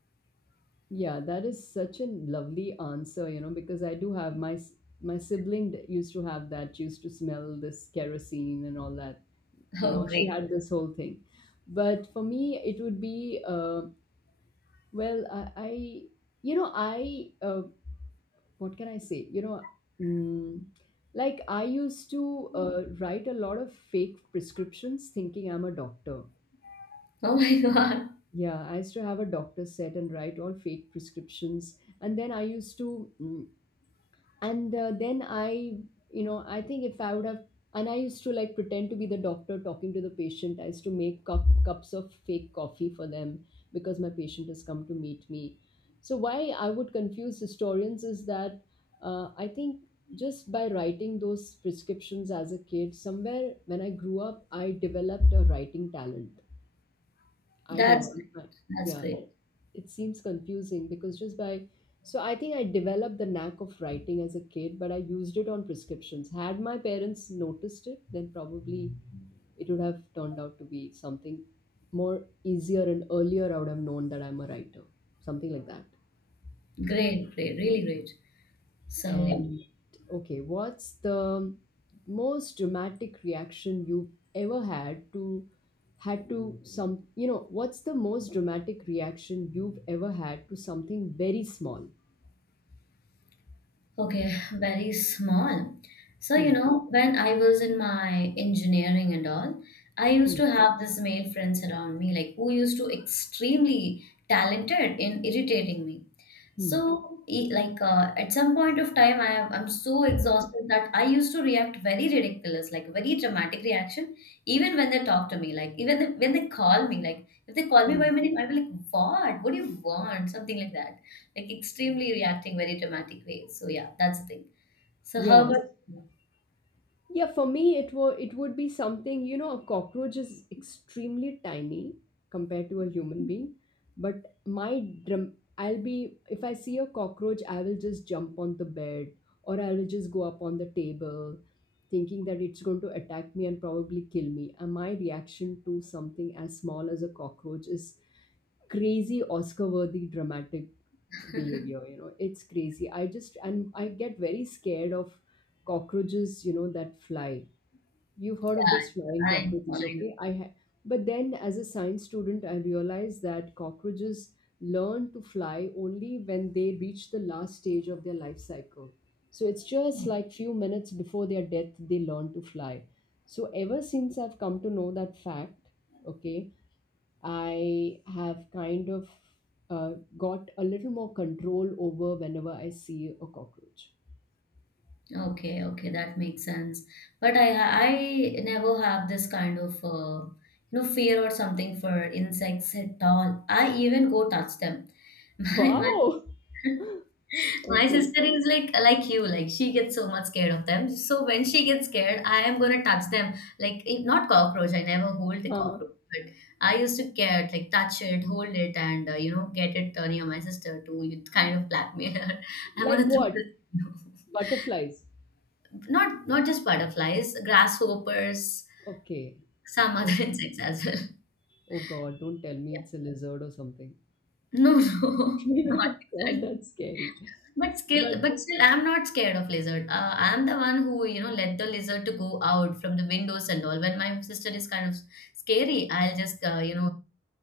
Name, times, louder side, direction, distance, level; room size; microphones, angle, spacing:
voice 1, 0.9-4.6 5.0-9.2 9.8-13.9 14.9-16.1 16.4-17.7 18.6-19.6 20.0-20.7 21.1-26.2 28.3-31.7 32.0-33.5 34.4-37.4 37.7-43.4 43.7-45.5 46.0-48.6 49.0-49.8 50.1-56.3 57.7-58.2 58.8-59.3 59.7-61.6 62.0-69.3 69.6-71.4 71.9-74.9 75.3-75.8 79.0-79.6 80.1-81.5 82.1-84.1 84.3-85.4 86.0-91.9 96.4-96.6 100.3-100.4 106.6-106.8 110.1-110.3 117.9-118.1 125.2-125.5 127.1-132.0 132.3-133.5 134.0-134.2 134.5-135.3 135.6-139.1 139.5-141.4 141.9-148.3 148.7-150.7 151.2-155.1 155.7-157.5 158.2-160.5 160.8-164.3 164.6-168.9 169.3-172.8 173.3-175.5 176.0-176.4 177.2-179.2 179.7-183.5 183.8-183.9 195.5-196.2 196.8-197.0 197.3-198.1 205.5-205.8 212.8-213.3 214.3-215.0 218.9-219.3 220.0-220.1 221.5-223.9 225.4-227.3 227.9-228.2, left 2 dB, 25° left, 0.4 m, -32 dB
voice 2, 9.7-10.3 22.5-22.7 26.6-28.1 57.7-58.1 58.7-59.2 76.8-78.1 78.9-79.4 94.0-95.8 96.2-99.6 100.0-106.0 106.3-106.4 106.7-117.2 117.5-124.4 125.1-125.6 125.9-126.0 133.2-133.3 151.1-151.6 158.6-158.8 159.2-160.0 169.9-170.1 185.1-190.3 190.7-195.9 196.6-196.9 197.3-205.7 206.1-206.3 206.6-213.2 213.7-213.9 214.4-214.6 215.7-218.6 219.7-221.1 221.7-222.0 222.7-222.8 224.5-225.9 226.2-226.5 226.9-236.9, left 4 dB, 55° left, 1.0 m, -26 dB
7.6 x 7.0 x 3.1 m
head